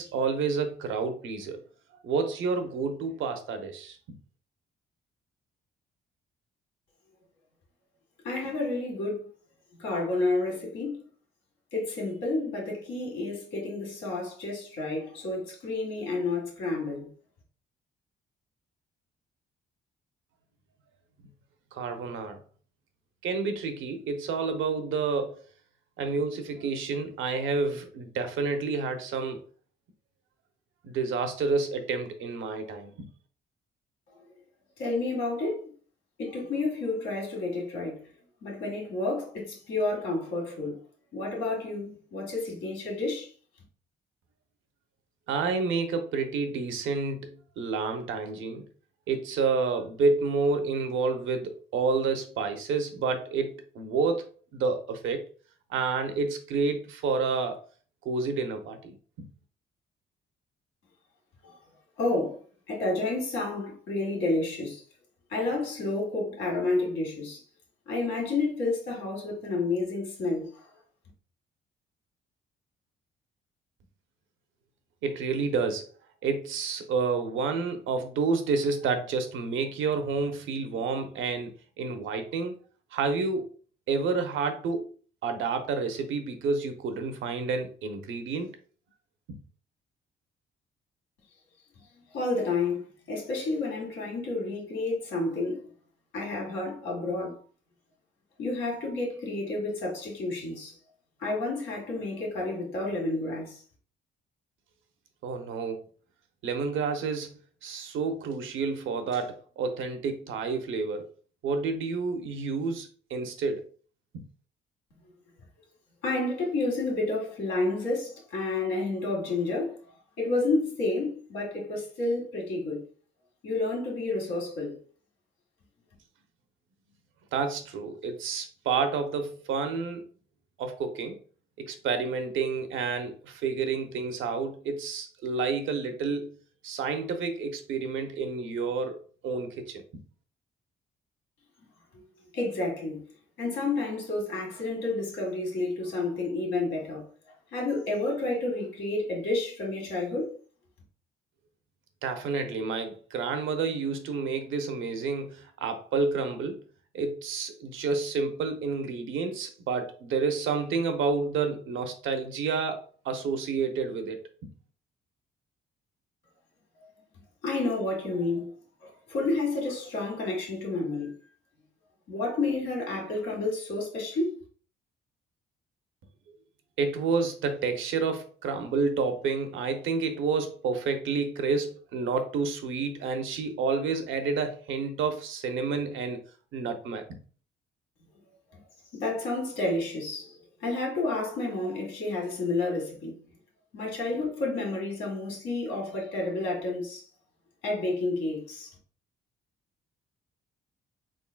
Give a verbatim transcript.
Always a crowd pleaser. What's your go-to pasta dish? I have a really good carbonara recipe. It's simple, but the key is getting the sauce just right so it's creamy and not scrambled. Carbonara can be tricky. It's all about the emulsification. I have definitely had some disastrous attempt in my time. Tell me about it. It took me a few tries to get it right, but when it works, it's pure comfort food. What about you? What's your signature dish? I make a pretty decent lamb tangine. It's a bit more involved with all the spices, but it worth the effect, and it's great for a cozy dinner party. Oh, Italian sound really delicious. I love slow cooked aromatic dishes. I imagine it fills the house with an amazing smell. It really does. It's uh, one of those dishes that just make your home feel warm and inviting. Have you ever had to adapt a recipe because you couldn't find an ingredient? All the time, especially when I'm trying to recreate something I have heard abroad. You have to get creative with substitutions. I once had to make a curry without lemongrass. Oh no, lemongrass is so crucial for that authentic Thai flavor. What did you use instead? I ended up using a bit of lime zest and a hint of ginger. It wasn't the same, but it was still pretty good. You learn to be resourceful. That's true. It's part of the fun of cooking, experimenting and figuring things out. It's like a little scientific experiment in your own kitchen. Exactly. And sometimes those accidental discoveries lead to something even better. Have you ever tried to recreate a dish from your childhood? Definitely. My grandmother used to make this amazing apple crumble. It's just simple ingredients, but there is something about the nostalgia associated with it. I know what you mean. Food has such a strong connection to memory. What made her apple crumble so special? It was the texture of crumble topping. I think it was perfectly crisp, not too sweet, and she always added a hint of cinnamon and nutmeg. That sounds delicious. I'll have to ask my mom if she has a similar recipe. My childhood food memories are mostly of her terrible attempts at baking cakes.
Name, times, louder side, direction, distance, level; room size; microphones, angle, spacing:
voice 1, 0.0-1.6 2.0-4.2 21.7-22.4 23.2-25.4 26.0-29.4 30.8-33.1 45.3-48.6 49.1-55.3 55.7-57.6 58.0-59.3 75.0-75.9 76.2-82.6 82.9-83.5 83.9-84.9 85.2-88.5 89.3-89.4 105.2-105.9 106.4-107.3 107.6-111.1 111.4-113.7 114.1-114.2 127.3-130.0 130.6-131.2 131.6-136.4 136.6-140.0 152.0-156.6 156.9-164.5 176.8-186.2 186.5-187.2, right 4 dB, 80° right, 0.7 m, -29 dB
voice 2, 8.2-9.3 9.8-11.0 11.7-17.1 34.8-35.6 36.2-38.1 38.4-40.8 41.1-43.3 61.4-61.6 62.0-62.4 62.7-64.8 65.3-67.4 67.9-70.6 92.1-95.7 96.1-97.4 98.4-100.8 101.2-103.6 116.0-119.8 120.2-122.9 123.4-124.8 142.3-143.1 143.4-147.1 147.5-150.3 167.4-168.5 168.8-171.1 172.1-174.4 188.5-188.6 188.9-193.1 193.7-197.0 197.6-198.7, left 2 dB, 90° left, 1.7 m, -30 dB
3.9 x 3.7 x 2.2 m
cardioid pair, 90°, 20 cm